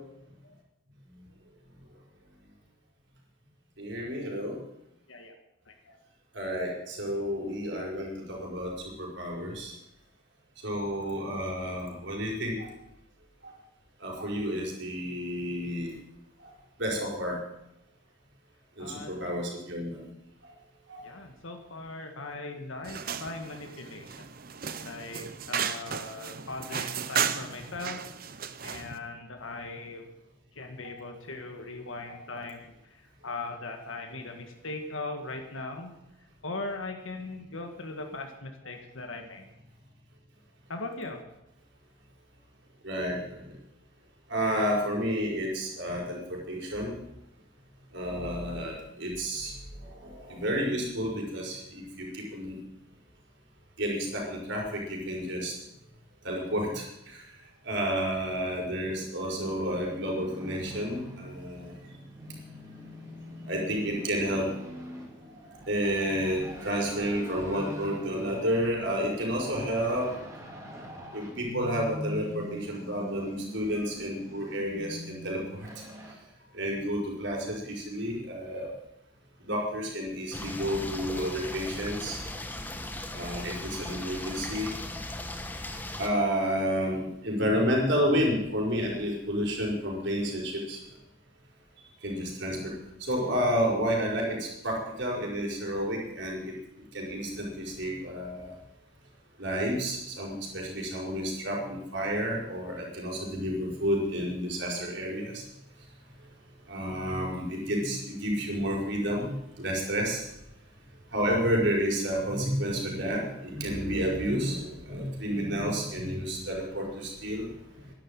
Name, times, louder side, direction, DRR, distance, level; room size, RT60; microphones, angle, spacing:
voice 1, 3.8-4.6 6.3-9.7 10.6-12.7 13.4-13.5 14.0-15.9 16.4-16.5 16.8-17.4 18.8-20.1 20.9-21.0 30.8-31.0 32.1-32.2 42.8-43.5 44.3-46.9 47.9-49.5 49.9-52.6 53.8-55.5 56.2-57.2 57.6-61.7 63.4-64.5 65.7-70.1 71.1-75.7 76.5-78.7 79.4-82.2 83.1-84.7 86.0-90.8 92.0-92.7 93.0-96.5 96.9-98.5 99.4-105.4 106.7-109.3 109.6-110.3 111.1-117.5, equal, 60° right, -1 dB, 5.1 m, -30 dB
voice 2, 18.8-19.4 21.0-24.1 24.8-28.0 28.6-30.1 30.6-32.7 33.2-35.9 36.4-39.4 40.7-41.2, left 3 dB, 80° left, 4 dB, 1.9 m, -39 dB
sound 1, 22.8-29.0, right 7 dB, 45° right, 0.8 m, -34 dB
sound 2, 58.8-76.1, equal, 15° right, 3.0 m, -43 dB
sound 3, 80.3-86.1, left 1 dB, 10° left, 1.3 m, -38 dB
12.0 x 11.0 x 8.9 m, 0.84 s
head